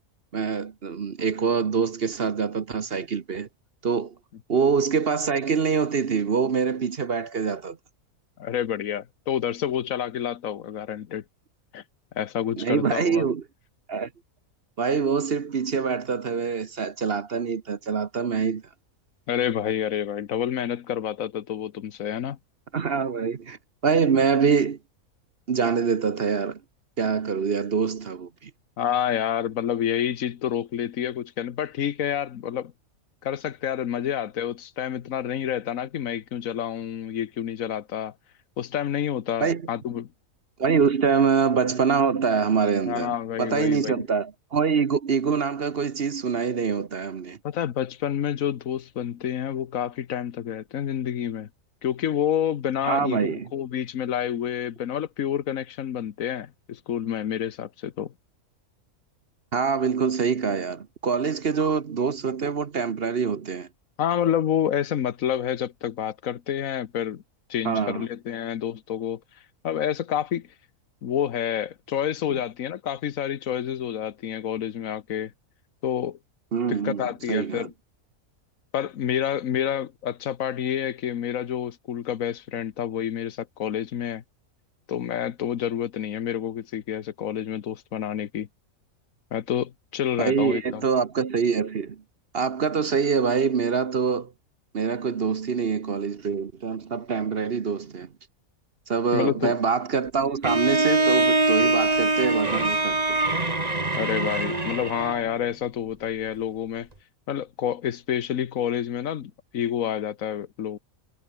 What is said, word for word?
मैं अम, एक और दोस्त के साथ जाता था साइकिल पे, तो वो उसके पास साइकिल नहीं होती थी, वो मेरे पीछे बैठ के जाता था। अरे बढ़िया, तो उधर से वो चला के लाता होगा गारंटेड, ऐसा कुछ नहीं करता भाई, होगा। अ, भाई वो सिर्फ पीछे बैठता था, वे सा- चलाता नहीं था, चलाता मैं ही था। अरे भाई, अरे भाई, डबल मेहनत करवाता था तो वो तुमसे, है ना। हाँ भाई। भाई मैं भी जाने देता था यार, क्या करूँ यार, दोस्त था वो भी। हाँ यार, मतलब यही चीज तो रोक लेती है कुछ कहने पर, ठीक है यार, मतलब कर सकते हैं यार, मजे आते हैं उस टाइम, इतना नहीं रहता ना कि मैं क्यों चलाऊं, ये क्यों नहीं चलाता। उस टाइम नहीं होता। भाई हाँ तो। भाई उस टाइम बचपना होता है हमारे अंदर, हाँ, वही पता ही वही नहीं वही। चलता। कोई ईगो ईगो नाम का कोई चीज सुना ही नहीं होता है हमने। पता है, बचपन में जो दोस्त बनते हैं वो काफी टाइम तक रहते हैं जिंदगी में, क्योंकि वो बिना हाँ ईगो भाई। को बीच में लाए हुए, बिना मतलब प्योर कनेक्शन बनते हैं स्कूल में, मेरे हिसाब से तो। हाँ बिल्कुल सही कहा यार, कॉलेज के जो दोस्त होते हैं वो टेम्पररी होते हैं। हाँ, मतलब वो ऐसे मतलब है जब तक बात करते हैं, फिर चेंज कर हाँ लेते हैं दोस्तों को। अब ऐसा काफी वो है, चॉइस हो जाती है ना, काफी सारी चॉइसेस हो जाती हैं कॉलेज में आके, तो हम्म दिक्कत हम्म, आती है सही कहा। फिर। पर मेरा मेरा अच्छा पार्ट ये है कि मेरा जो स्कूल का बेस्ट फ्रेंड था वही मेरे साथ कॉलेज में है, तो मैं तो जरूरत नहीं है मेरे को किसी के ऐसे कॉलेज में दोस्त बनाने की। मैं तो चिल भाई रहता हूँ ये एकदम। तो आपका सही है फिर, आपका तो सही है भाई, मेरा तो मेरा कोई दोस्त ही नहीं है कॉलेज पे, सब सब टेम्पररी दोस्त हैं सब। मतलब तो। मैं बात करता हूँ सामने से तो तो ही बात करते हैं, वरना नहीं करते। अरे भाई, मतलब हाँ यार, ऐसा तो होता ही है लोगों में, मतलब स्पेशली कॉलेज में ना, ईगो आ जाता है लोग।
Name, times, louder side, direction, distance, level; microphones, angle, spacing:
voice 1, 0.3-3.5 3.8-4.1 4.5-7.8 12.6-13.4 13.9-14.1 14.8-18.6 22.7-23.6 23.8-24.8 25.5-26.6 27.0-28.5 39.4-39.6 40.6-47.4 52.8-53.5 59.5-63.7 67.6-68.0 76.5-77.7 90.2-92.0 92.3-94.3 94.7-98.1 98.9-103.2, right 6 dB, 45° right, 1.1 m, -25 dB
voice 2, 8.4-11.2 11.7-11.8 12.1-13.3 19.3-22.4 28.8-32.7 33.2-38.1 38.6-40.1 42.9-44.0 47.4-51.5 51.8-58.1 64.0-67.2 67.5-69.2 69.6-70.5 71.0-75.3 75.8-76.2 76.7-77.7 78.7-84.2 84.9-88.5 89.3-90.9 99.1-99.6 104.0-106.9 107.3-110.8, left 9 dB, 70° left, 1.4 m, -28 dB
Bowed string instrument, 100.4-105.3, right 2 dB, 25° right, 2.4 m, -23 dB
omnidirectional pair, 1.5 m